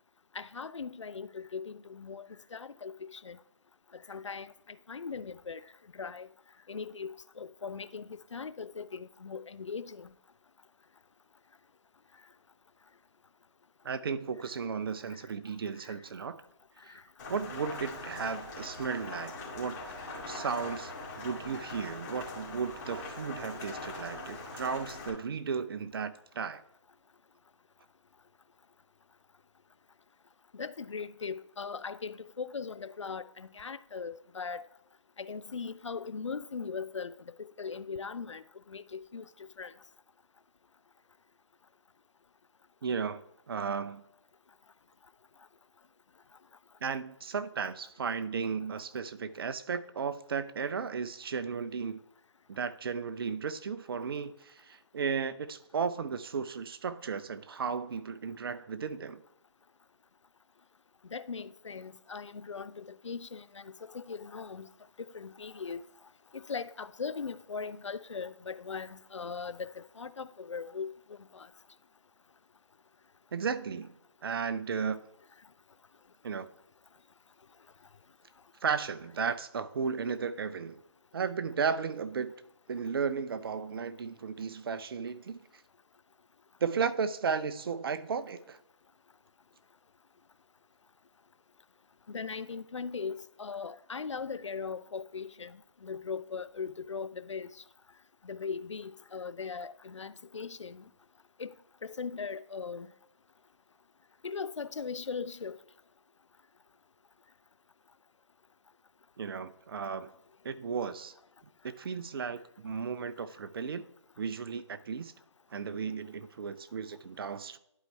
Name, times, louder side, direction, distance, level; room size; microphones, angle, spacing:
voice 1, 0.3-3.4 4.1-5.6 5.9-6.3 6.7-10.1 15.8-16.0 16.9-17.0 30.5-34.7 35.2-37.1 37.6-39.3 39.6-39.8 61.1-64.7 65.0-65.8 66.3-71.5 92.1-97.5 98.2-100.8 101.4-101.5 101.8-102.9 104.2-105.6, left 5 dB, 85° left, 0.4 m, -39 dB
voice 2, 13.8-16.4 16.8-17.0 17.3-19.8 20.3-20.9 21.2-26.6 42.8-44.0 46.8-52.0 52.5-59.2 73.3-73.9 74.2-75.0 76.2-76.5 78.6-80.8 81.1-82.3 82.7-85.4 86.6-88.6 109.2-110.1 110.4-111.1 111.6-113.8 114.2-115.1 115.5-117.6, right 6 dB, 55° right, 0.6 m, -34 dB
Rain, 17.2-25.1, left 2 dB, 40° left, 2.3 m, -42 dB
11.5 x 4.5 x 3.3 m
figure-of-eight pair, 140°, 15 cm